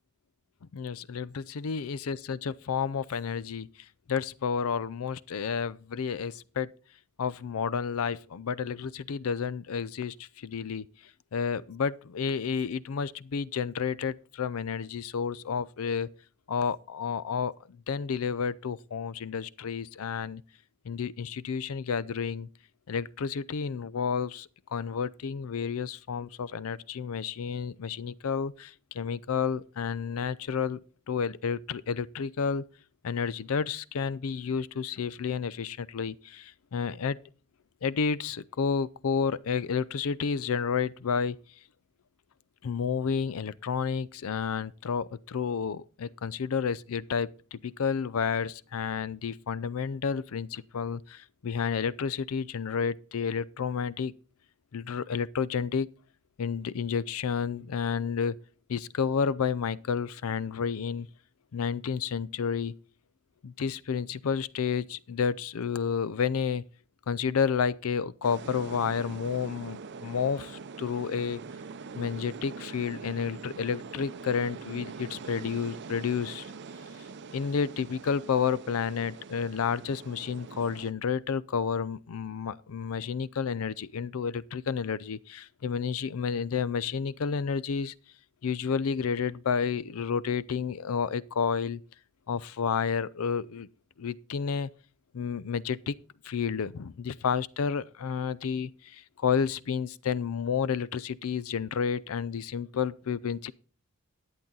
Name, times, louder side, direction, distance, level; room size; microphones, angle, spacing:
voice 1, 0.7-3.7 4.1-6.7 7.2-10.9 11.3-16.1 16.5-20.4 20.8-22.5 22.9-30.8 31.1-32.6 33.0-37.2 37.8-41.4 42.6-54.1 54.7-55.9 56.4-58.4 58.7-61.1 61.5-62.7 63.4-66.6 67.1-71.4 71.9-76.5 77.3-87.9 88.4-91.8 92.3-93.7 94.0-94.7 95.1-96.0 96.2-103.5, left 6 dB, 80° left, 0.5 m, -31 dB
sound 1, 68.2-80.9, right 5 dB, 55° right, 0.6 m, -43 dB
11.0 x 8.9 x 3.9 m
head